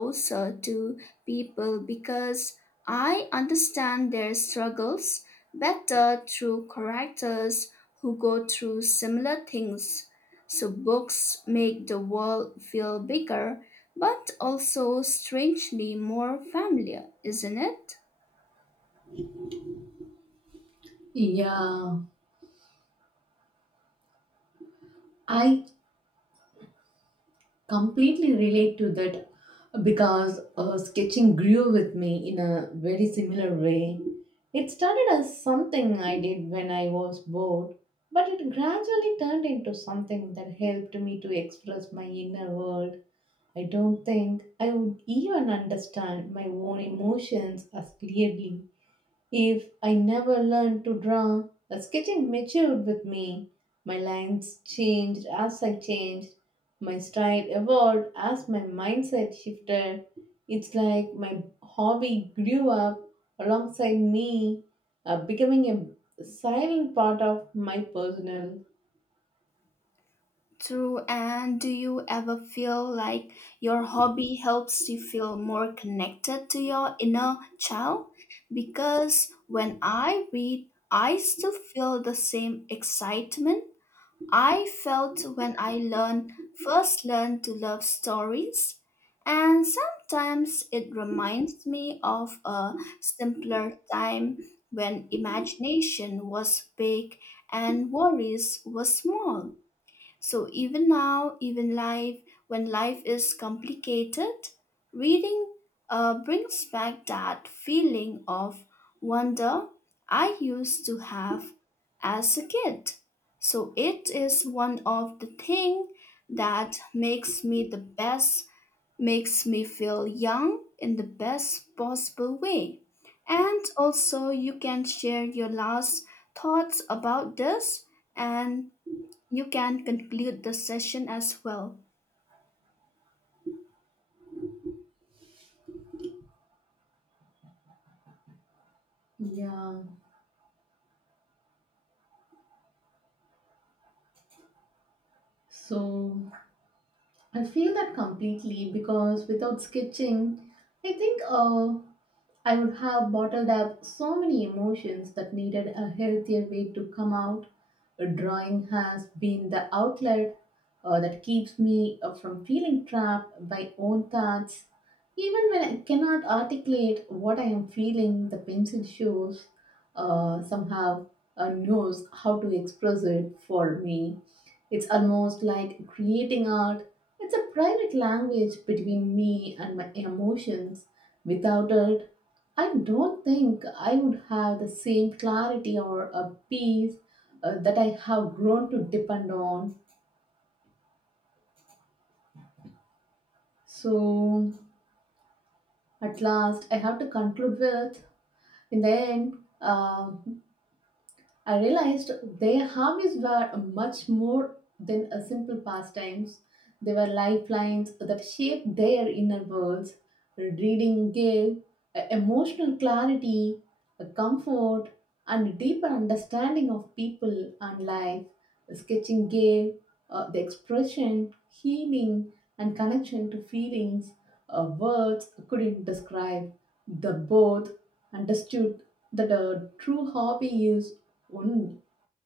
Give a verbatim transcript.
closer to people because I understand their struggles better through characters who go through similar things. So books make the world feel bigger but also strangely more familiar, isn't it? Yeah, I completely relate to that because uh, sketching grew with me in a very similar way. It started as something I did when I was bored, but it gradually turned into something that helped me to express my inner world. I don't think I would even understand my own emotions as clearly if I never learned to draw. The sketching matured with me. My lines changed as I changed. My style evolved as my mindset shifted. It's like my hobby grew up alongside me, uh, becoming a silent part of my personal. True, and do you ever feel like your hobby helps you feel more connected to your inner child? Because when I read, I still feel the same excitement I felt when I learned first learned to love stories, and sometimes it reminds me of a simpler time when imagination was big and worries were small. So even now, even life, when life is complicated, reading uh, brings back that feeling of wonder I used to have as a kid. So it is one of the thing that makes me the best, makes me feel young in the best possible way. And also you can share your last thoughts about this and you can conclude the session as well. Yeah. So I feel that completely because without sketching, I think uh, I would have bottled up so many emotions that needed a healthier way to come out. A drawing has been the outlet uh, that keeps me uh, from feeling trapped by own thoughts. Even when I cannot articulate what I am feeling, the pencil shows uh, somehow uh, knows how to express it for me. It's almost like creating art. It's a private language between me and my emotions. Without it, I don't think I would have the same clarity or a peace uh, that I have grown to depend on. So, at last, I have to conclude with in the end, um, I realized their hobbies were much more than a simple pastimes. They were lifelines that shaped their inner worlds. Reading gave a emotional clarity, a comfort, and a deeper understanding of people and life. Sketching gave uh, the expression, healing, and connection to feelings uh, words couldn't describe. The both understood that a true hobby is one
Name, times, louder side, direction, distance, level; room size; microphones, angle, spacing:
voice 1, 0.0-2.5 2.9-7.7 8.0-10.0 10.5-13.6 14.0-17.8 70.6-78.0 78.3-80.6 80.9-83.6 84.3-88.7 89.3-94.4 94.7-99.5 100.0-102.2 102.5-104.4 104.9-105.5 105.9-108.6 109.0-109.7 110.1-111.5 112.0-112.9 113.4-118.4 119.0-122.8 123.3-127.8 128.2-128.7 129.3-131.8, left 2 dB, 20° left, 0.3 m, -28 dB
voice 2, 19.1-20.1 21.1-22.1 25.3-25.6 26.6-26.7 27.7-34.2 34.5-37.7 38.1-42.9 43.5-48.6 49.3-53.4 53.9-56.3 56.8-60.0 60.5-61.5 61.8-63.0 63.4-64.6 65.0-65.9 66.2-68.6 84.2-84.3 85.1-85.5 86.6-86.7 91.1-91.2 92.7-92.9 93.4-93.5 95.1-95.5 97.7-97.8 99.3-99.4 111.3-111.4 128.9-129.0 133.5-133.6 134.3-134.8 135.7-136.1 139.2-140.0 145.5-146.4 147.3-150.5 150.8-151.9 152.4-157.4 158.0-160.3 160.8-164.6 165.2-169.4 169.9-171.0 171.4-174.2 174.7-176.8 177.2-180.7 181.2-182.0 182.6-186.9 187.4-189.8 193.7-194.6 196.0-198.0 198.7-200.4 201.5-204.5 204.8-206.3 206.8-209.9 210.4-211.6 211.9-213.6 214.0-214.9 215.3-218.2 218.7-219.7 220.1-221.3 221.6-222.3 222.6-224.1 224.5-225.2 225.5-226.5 226.9-227.7 228.1-228.8 229.1-230.9 231.3-231.8, right 1 dB, 40° right, 0.9 m, -27 dB
3.0 x 2.5 x 3.4 m
wide cardioid pair, 145°, 14 cm